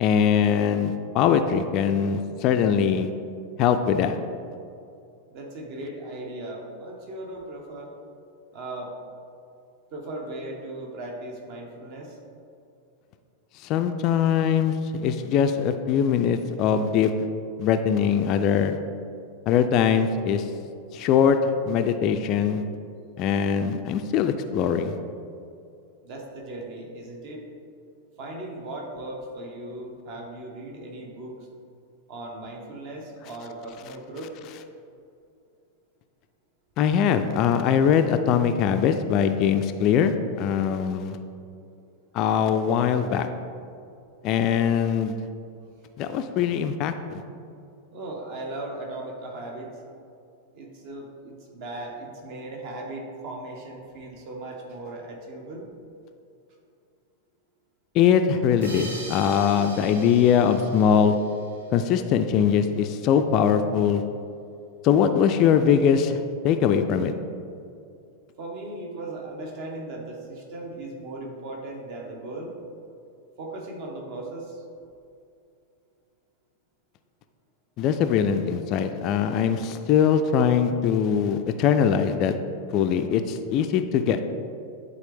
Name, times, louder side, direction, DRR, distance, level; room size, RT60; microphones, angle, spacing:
voice 1, 0.0-3.1 3.6-4.2 13.6-17.1 17.6-18.8 19.5-20.5 20.9-21.4 21.7-22.6 23.2-25.0 36.8-41.2 42.1-43.3 44.2-45.1 46.0-46.9 57.9-61.1 61.7-64.0 64.8-67.1 77.8-82.4 82.7-84.2, left 8 dB, 40° left, 8 dB, 0.3 m, -22 dB
voice 2, 5.3-8.0 8.5-8.9 9.9-12.2 26.0-27.5 28.2-31.5 32.1-34.4 45.6-45.8 47.9-49.8 50.5-55.7 59.6-59.7 68.4-72.5 73.4-74.6, right 2 dB, 45° right, 0 dB, 1.3 m, -37 dB
sound 1, 58.6-61.9, right 2 dB, 65° right, 1.1 m, -41 dB
10.5 x 4.1 x 3.4 m, 2.5 s
figure-of-eight pair, 90°, 0 cm